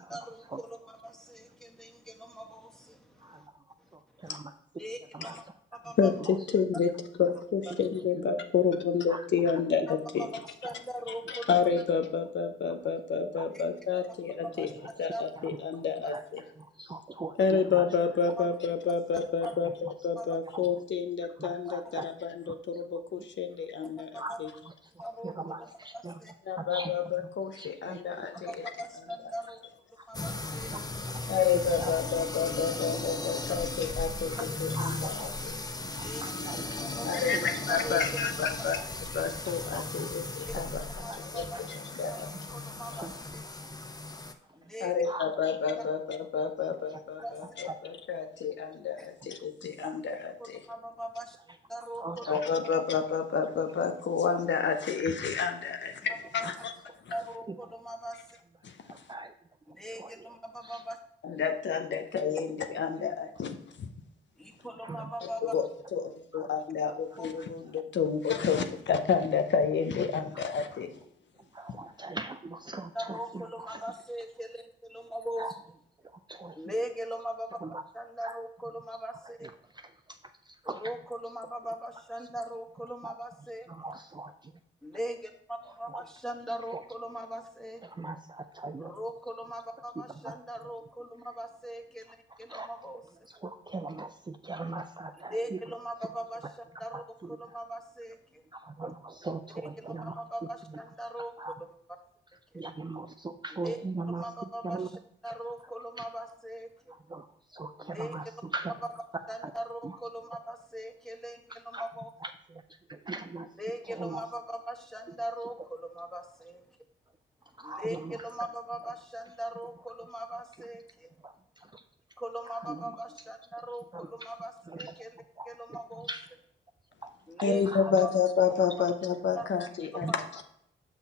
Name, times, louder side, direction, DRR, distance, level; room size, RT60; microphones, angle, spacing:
voice 1, 0.1-3.5 4.8-5.4 5.8-6.1 10.6-11.5 13.5-13.6 14.1-14.7 15.1-15.2 16.0-16.1 18.4-18.5 19.1-19.5 20.2-20.3 21.8-21.9 24.0-24.4 25.0-25.3 26.2-26.3 28.5-29.6 30.1-30.7 33.5-33.6 36.0-36.2 36.8-37.4 37.7-38.0 38.6-38.7 40.5-40.6 41.0-41.6 42.1-42.2 42.5-43.1 43.3-43.7 44.5-44.9 47.2-47.3 49.0-49.1 50.7-51.4 51.7-52.3 56.4-56.5 57.1-58.4 59.7-61.0 64.4-65.5 67.2-67.3 72.9-75.4 76.6-77.6 77.9-79.5 80.8-83.7 84.8-87.8 88.8-93.3 95.3-96.4 96.8-97.0 97.4-98.4 100.1-101.3 103.6-103.8 104.2-104.8 105.2-106.7 107.9-108.1 109.3-112.1 113.6-116.6 117.6-121.1 122.2-125.1 125.5-126.1 127.3-127.6 128.0-128.1 129.3-129.5 129.9-130.2, right 1 dB, ahead, 2 dB, 1.5 m, -40 dB
voice 2, 3.2-4.5 5.1-5.5 5.8-5.9 6.2-6.4 9.1-9.3 10.6-10.7 13.3-13.5 14.4-15.6 16.1-17.9 20.4-20.8 21.3-22.1 22.4-22.8 23.8-23.9 24.2-24.4 24.6-26.2 26.5-28.5 29.5-29.6 30.0-30.1 30.4-31.9 34.3-34.4 34.7-35.4 35.8-37.5 38.7-38.8 39.4-40.1 40.5-41.7 42.3-43.1 44.5-44.7 45.1-45.3 46.9-47.0 47.4-47.8 48.4-48.5 49.2-49.3 49.8-50.0 51.5-51.6 52.0-52.4 52.8-52.9 56.4-56.5 57.5-57.6 58.8-59.3 59.7-60.8 64.7-65.1 66.3-66.5 66.8-67.0 67.3-67.9 68.5-68.6 70.3-70.5 71.4-73.8 75.4-75.5 76.1-76.7 77.6-77.8 78.2-78.4 79.2-80.9 83.0-83.1 83.7-84.5 85.9-86.0 86.7-86.8 87.8-88.9 90.1-90.4 92.1-92.9 93.3-95.7 96.0-96.1 96.9-97.6 98.5-100.2 100.4-100.8 101.2-101.5 102.5-104.3 104.6-104.9 105.3-105.4 106.0-106.1 106.9-108.8 109.4-109.5 109.8-110.0 111.5-111.9 112.2-113.5 113.8-114.3 117.4-118.3 121.2-121.8 122.4-123.0 123.7-124.3 124.7-126.3 127.0-127.1 127.4-128.0 130.0-130.1, right 3 dB, 20° right, 8 dB, 0.5 m, -42 dB
voice 3, 6.0-6.9 7.2-10.3 11.3-14.7 15.0-16.4 17.4-24.1 24.4-24.5 26.5-28.7 31.3-35.3 37.0-38.8 39.1-40.8 41.3-42.3 44.8-50.6 52.3-56.7 58.6-58.7 61.2-63.9 65.2-65.7 65.9-70.9 127.4-130.4, left 6 dB, 60° left, 7 dB, 0.7 m, -30 dB
sound 1, 30.1-44.3, left 2 dB, 20° left, 0.8 m, -37 dB
6.0 x 5.5 x 4.1 m, 0.70 s
supercardioid pair, 55°, 21 cm